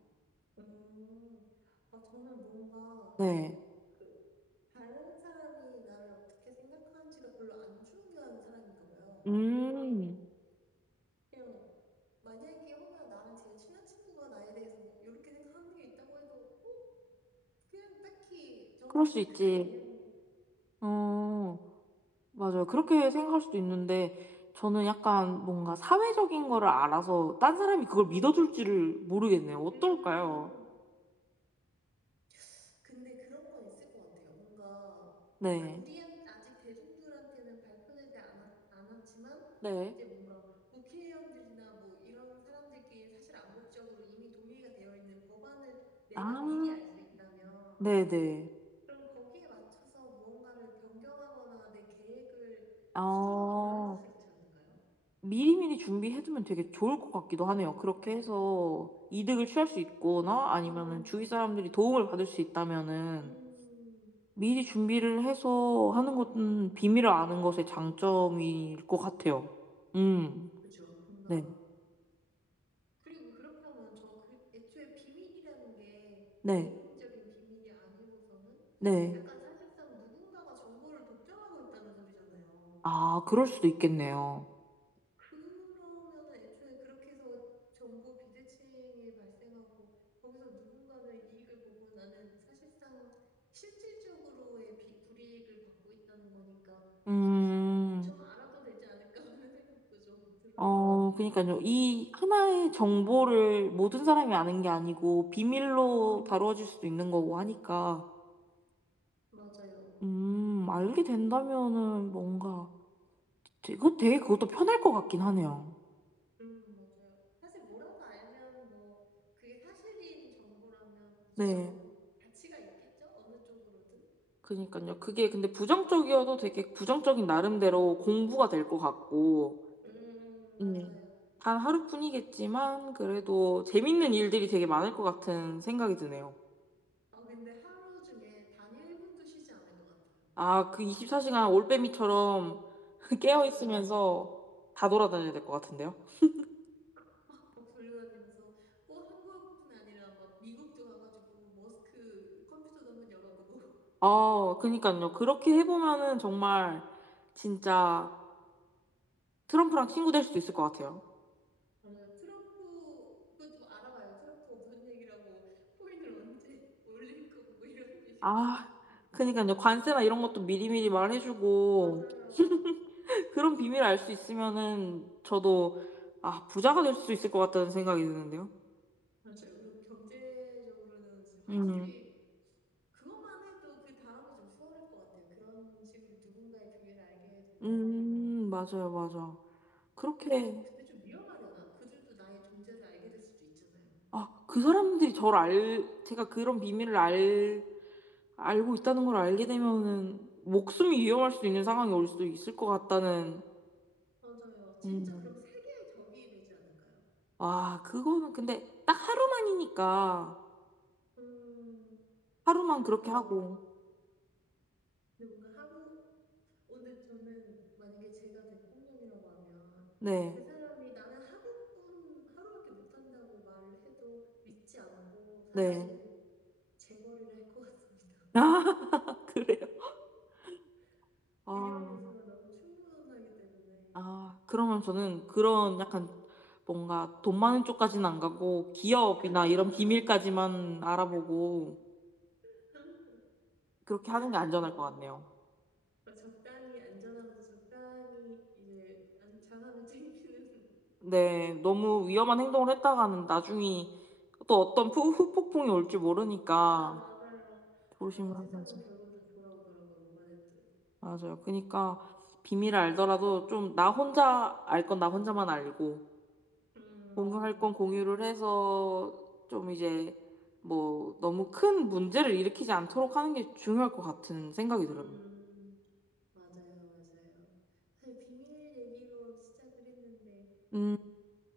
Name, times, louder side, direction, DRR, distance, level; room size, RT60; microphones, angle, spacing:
voice 1, 0.6-3.2 4.0-4.2 4.7-9.3 9.6-10.1 11.3-11.7 12.2-16.8 17.7-20.1 28.0-28.2 29.7-30.6 32.3-35.1 35.5-39.4 40.0-40.4 40.7-45.7 46.1-47.9 48.9-52.6 53.1-54.8 58.0-58.2 60.6-61.3 63.2-64.2 70.6-71.6 73.0-76.2 76.5-78.6 79.1-82.9 85.2-87.4 87.7-89.9 90.2-93.1 93.5-96.8 98.0-100.9 105.7-106.3 109.3-109.9 116.4-119.0 119.4-121.9 122.2-124.0 129.8-131.2 137.1-140.3 143.3-143.9 147.3-153.7 161.8-163.1 163.4-166.6 166.8-168.6 169.1-169.5 171.8-172.6 179.2-182.0 182.9-188.2 190.2-194.0 204.2-207.0 211.2-212.0 213.0-213.4 215.2-216.0 216.7-219.8 220.3-224.2 224.4-226.1 226.8-228.2 229.8-229.9 230.8-231.0 231.5-234.0 239.2-239.8 242.4-243.2 244.1-245.0 246.1-250.7 256.6-260.7 266.7-267.7 274.9-275.7 276.3-277.5 278.0-280.5 280.9-281.0, right 1 dB, 45° right, -1 dB, 6.3 m, -52 dB
voice 2, 3.2-3.5 9.3-10.2 18.9-19.7 20.8-21.6 22.3-24.1 24.6-30.5 35.4-35.8 39.6-39.9 46.2-46.7 47.8-48.5 52.9-54.0 55.2-63.2 64.4-69.5 69.9-70.5 71.3-71.4 76.4-76.7 78.8-79.1 82.8-84.4 97.1-98.1 100.6-108.0 110.0-112.7 113.6-115.7 121.4-121.7 124.5-129.5 130.6-130.9 131.4-136.3 140.4-142.6 143.0-144.3 144.8-145.9 146.2-146.3 154.0-156.8 157.4-158.1 159.5-161.0 168.2-168.7 169.1-172.0 172.4-172.7 173.1-175.7 176.2-178.5 181.5-181.9 187.6-189.4 190.0-190.6 194.1-197.6 198.4-200.2 200.5-203.4 204.8-205.2 207.4-208.6 208.9-210.3 212.5-213.6 220.0-220.3 225.5-225.9 228.3-229.0 229.4-229.7 230.4-230.6 231.5-231.9 233.9-236.1 236.7-241.8 243.9-245.2 251.0-253.9 254.5-256.9 258.0-258.6 261.0-262.0 262.4-266.0 267.2-269.1 269.5-270.1 270.6-274.9 280.7-281.0, right 1 dB, 10° right, 11 dB, 0.8 m, -29 dB
28.0 x 21.5 x 9.5 m, 1.5 s
head